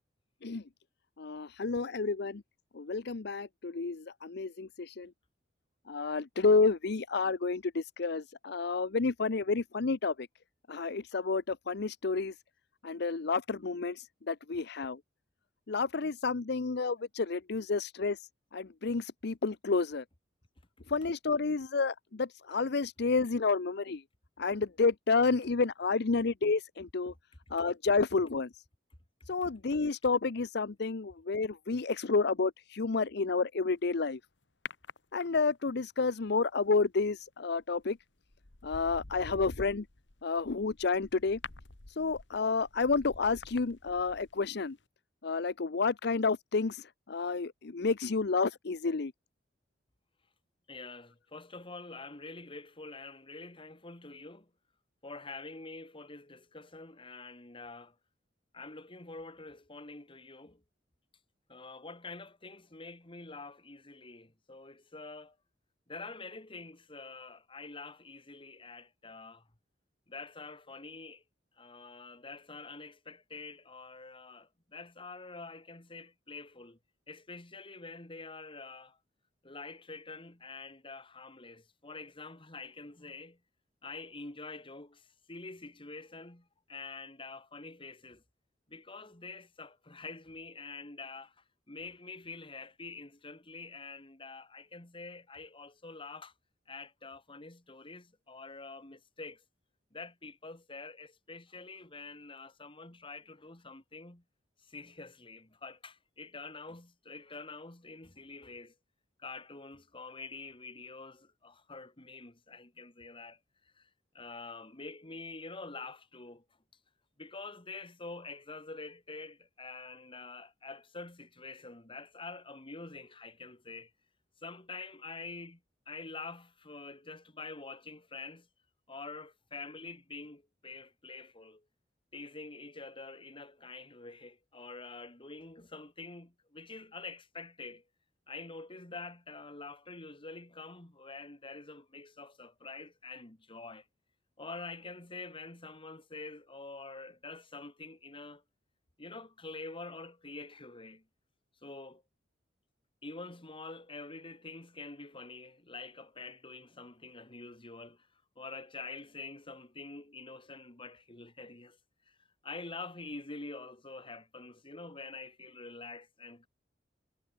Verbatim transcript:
Uh, hello everyone, welcome back to this amazing session. Uh, today we are going to discuss a very funny, very funny topic. Uh, it's about uh, funny stories and uh, laughter moments that we have. Laughter is something uh, which reduces stress and brings people closer. Funny stories uh, that always stays in our memory, and they turn even ordinary days into uh, joyful ones. So this topic is something where we explore about humor in our everyday life. And uh, to discuss more about this uh, topic, uh, I have a friend uh, who joined today. So uh, I want to ask you uh, a question, uh, like what kind of things uh, makes you laugh easily? Yes, first of all, I'm really grateful and I'm really thankful to you for having me for this discussion, and uh, I'm looking forward to responding to you. Uh, what kind of things make me laugh easily? So it's uh, there are many things uh, I laugh easily at. Uh, that's are funny, uh, that's are unexpected, or uh, that's are uh, I can say playful, especially when they are uh, light written and uh, harmless. For example, I can say I enjoy jokes, silly situation, and uh, funny faces because they surprise me and uh, make me feel happy instantly. And uh, I can say I also laugh at uh, funny stories or uh, mistakes that people share, especially when uh, someone try to do something seriously, but it turn out it turn out in silly ways. Cartoons, comedy videos, or memes, I can say that, uh, make me you know laugh too, because they're so exaggerated and uh, absurd situations that's are amusing, I can say. Sometimes i i laugh uh, just by watching friends or family being play- playful, teasing each other in a kind way, or uh, doing something which is unexpected. I notice that uh, laughter usually come when there is a mix of surprise and joy, or I can say when someone says or does something in a you know clever or creative way. So even small everyday things can be funny, like a pet doing something unusual or a child saying something innocent but hilarious. I laugh easily also happens you know when I feel relaxed and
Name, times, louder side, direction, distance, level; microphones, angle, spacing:
voice 1, 1.2-2.4 2.7-5.1 5.9-10.3 10.7-12.3 12.8-15.0 15.7-18.2 18.5-20.0 20.9-24.0 24.4-27.1 27.5-28.5 29.3-34.2 35.1-38.0 38.6-39.8 40.2-41.4 42.0-44.8 45.2-49.1, left 4 dB, 65° left, 0.7 m, -30 dB
sound 1, 34.7-35.7 37.6-37.8 38.3-44.5 44.8-44.9, left 3 dB, 80° left, 1.8 m, -47 dB
voice 2, 50.7-54.5 55.0-57.9 58.5-60.6 61.5-65.4 65.9-69.4 70.1-71.2 71.6-76.8 77.1-79.0 79.4-83.4 83.8-88.2 88.7-91.3 91.7-96.3 96.7-99.4 99.9-104.2 104.7-108.7 109.2-113.4 113.8-113.9 114.1-116.4 117.2-123.9 124.4-125.6 125.9-128.5 128.9-131.6 132.1-137.8 138.3-143.8 144.4-148.4 149.0-151.0 151.6-152.0 153.0-158.1 158.4-161.8 162.1-162.2 162.4-166.5, left 3 dB, 30° left, 2.3 m, -46 dB
head